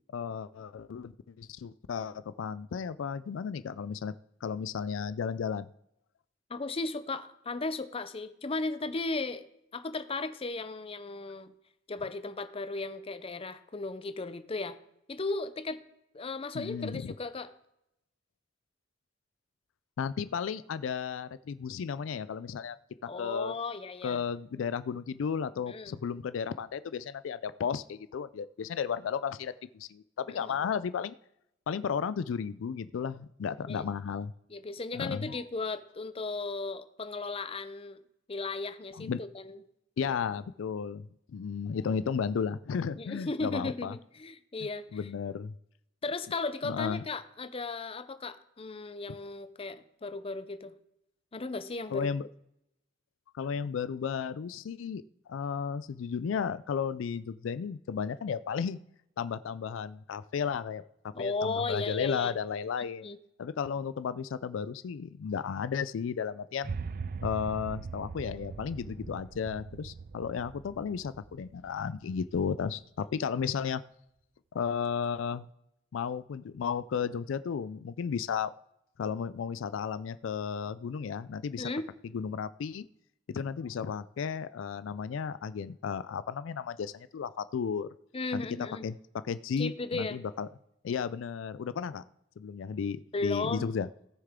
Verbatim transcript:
eh, lebih suka ke pantai apa gimana nih Kak? Kalau misalnya kalau misalnya jalan-jalan. Aku sih suka pantai suka sih. Cuman itu tadi aku tertarik sih yang yang coba di tempat baru yang kayak daerah Gunung Kidul itu ya. Itu tiket eh, masuknya gratis Hmm. juga Kak. Nanti paling ada retribusi namanya ya. Kalau misalnya kita ke Oh ya ke ya. daerah Gunung Kidul atau Mm, sebelum ke daerah pantai itu biasanya nanti ada pos kayak gitu. Dia- Biasanya dari warga lokal sih retribusi. Tapi nggak mm, mahal sih paling paling per orang tujuh ribu gitulah. Nggak ya, nggak mahal. ya biasanya kan Heeh. itu dibuat untuk pengelolaan wilayahnya situ Ben- kan. Ya betul. Hmm, hitung-hitung bantulah. Nggak apa-apa. Iya. Bener. Terus kalau di kotanya Heeh. Kak ada apa Kak? Hmm, yang kayak baru-baru gitu. Ada nggak sih yang Kalau baru? yang Kalau yang baru-baru sih eh, sejujurnya kalau di Jogja ini kebanyakan ya paling tambah-tambahan kafe lah kayak kafe tambah Oh iya iya iya. merajalela dan lain-lain. Mm, Tapi kalau untuk tempat wisata baru sih nggak ada sih dalam artian eh setahu aku ya ya paling gitu-gitu aja. Terus kalau yang aku tahu paling wisata kulineran kayak gitu. Terus tapi kalau misalnya eh mau kunju- mau ke Jogja tuh mungkin bisa kalau mau, mau wisata alamnya ke gunung ya nanti bisa ke mm. kaki Gunung Merapi itu nanti bisa pakai eh, namanya agen eh, apa namanya nama jasanya tuh Lavatur Hmm, nanti hmm, kita pakai hmm. pakai jeep Jeep itu ya? nanti bakal iya bener udah pernah Kak sebelumnya di di di Belum. Jogja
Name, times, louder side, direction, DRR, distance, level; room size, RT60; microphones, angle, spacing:
voice 1, 0.1-4.1 4.4-5.7 16.5-17.1 20.0-22.8 23.2-23.5 24.0-31.1 31.7-34.3 34.9-35.4 38.9-39.2 40.0-44.0 44.9-45.5 46.6-47.0 51.9-52.3 53.3-58.8 59.2-60.8 61.2-63.1 63.4-66.7 67.2-73.8 74.5-75.5 75.9-78.5 79.0-81.7 82.1-82.9 83.3-87.9 88.3-88.4 88.8-89.0 89.2-90.5 90.8-92.0 92.4-93.9, left 6 dB, 85° left, 15 dB, 0.4 m, -34 dB
voice 2, 6.5-9.4 9.7-11.5 11.9-14.8 15.1-15.8 16.1-17.5 23.1-24.2 25.7-26.0 30.3-30.6 33.7-33.8 34.5-38.0 38.3-39.6 40.1-40.2 43.0-44.8 46.0-50.7 51.3-52.1 61.1-62.3 63.0-63.2 81.6-81.8 88.1-88.9 89.6-90.2 93.1-93.7, left 3 dB, 30° left, 11 dB, 0.6 m, -36 dB
sound 1, 66.6-72.8, right 4 dB, 50° right, 0.4 m, -41 dB
18.0 x 6.6 x 3.6 m, 0.81 s
head